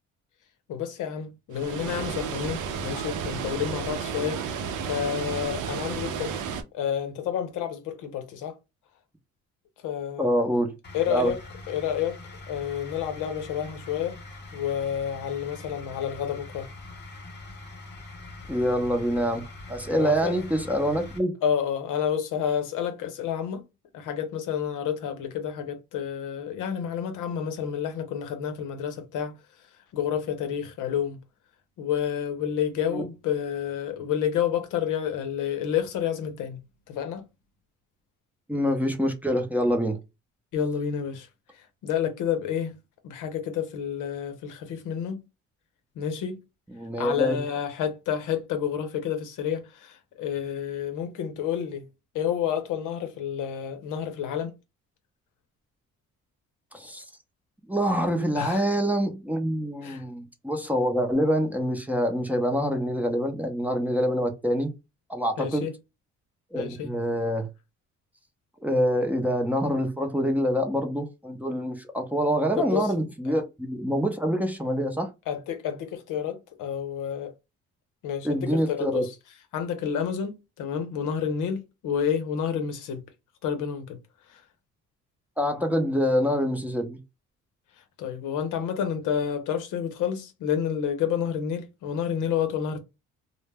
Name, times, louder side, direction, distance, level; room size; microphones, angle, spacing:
voice 1, 0.7-6.3 6.7-8.5 9.8-10.3 10.9-11.4 11.7-12.2 12.5-14.1 14.5-16.7 19.9-20.3 21.4-23.6 23.9-29.3 29.9-31.2 31.8-36.6 36.9-37.2 40.5-41.3 41.6-42.8 43.0-45.2 46.0-46.4 47.0-51.9 52.1-54.6 58.4-58.6 59.8-60.0 65.4-65.7 66.5-66.9 72.6-72.9 75.3-77.3 78.0-79.1 79.5-83.0 83.4-84.0 84.3-84.4 88.0-92.8, left 8 dB, 85° left, 0.7 m, -29 dB
Water, 1.5-6.6, right 6 dB, 80° right, 0.5 m, -32 dB
voice 2, 10.2-10.7 11.1-11.3 18.5-21.3 32.9-33.0 38.5-40.0 46.7-47.4 56.7-57.0 57.7-64.7 65.1-65.6 66.5-67.5 68.6-75.1 78.2-79.0 85.4-87.0, equal, 5° right, 0.5 m, -26 dB
sound 1, 10.8-21.2, left 2 dB, 35° left, 0.9 m, -43 dB
2.1 x 2.1 x 3.3 m
cardioid pair, 90°, 30 cm